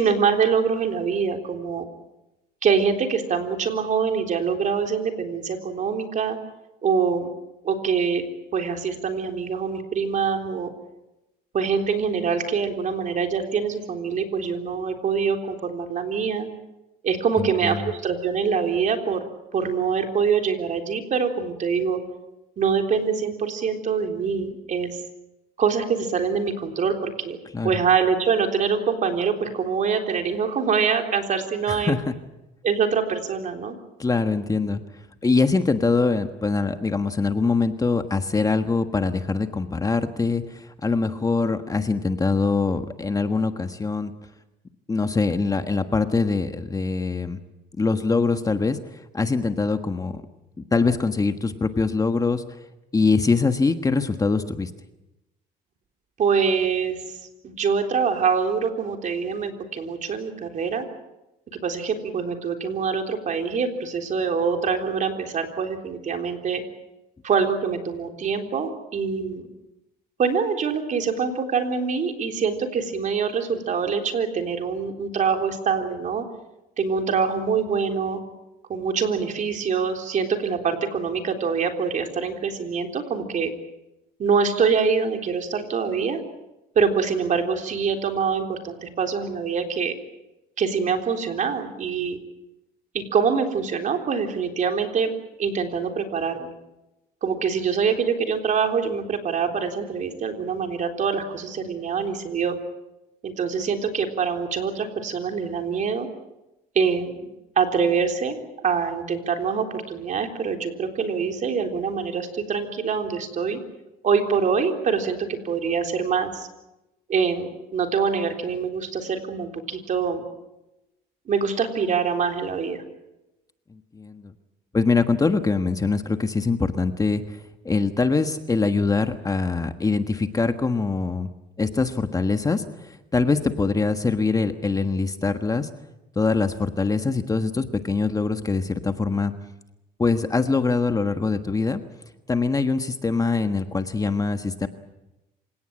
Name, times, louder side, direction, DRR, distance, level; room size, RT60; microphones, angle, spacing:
voice 1, 0.0-1.8 2.6-6.4 6.8-7.3 7.6-8.2 8.5-10.7 11.5-16.5 17.0-19.2 19.5-22.0 22.6-25.0 25.6-27.4 27.6-32.0 32.6-33.8 56.2-57.2 57.4-60.9 61.5-66.6 67.2-69.5 70.2-76.2 76.8-78.2 78.7-83.5 84.2-86.2 86.8-89.9 90.6-92.2 92.9-95.1 95.4-96.5 97.2-102.6 103.2-106.1 106.8-107.3 107.6-113.6 114.0-116.5 117.1-120.2 121.3-122.8, right 6 dB, 50° right, 4 dB, 3.7 m, -24 dB
voice 2, 17.4-17.9 27.5-27.7 31.7-32.1 34.0-34.8 35.2-44.1 44.9-47.4 47.8-48.8 49.1-50.2 50.7-52.4 52.9-54.7 123.7-124.3 124.7-131.3 131.6-135.7 136.1-139.3 140.0-141.8 142.3-144.7, left 4 dB, 20° left, 8 dB, 1.4 m, -23 dB
27.5 x 17.5 x 8.7 m, 0.96 s
cardioid pair, 110°, 17 cm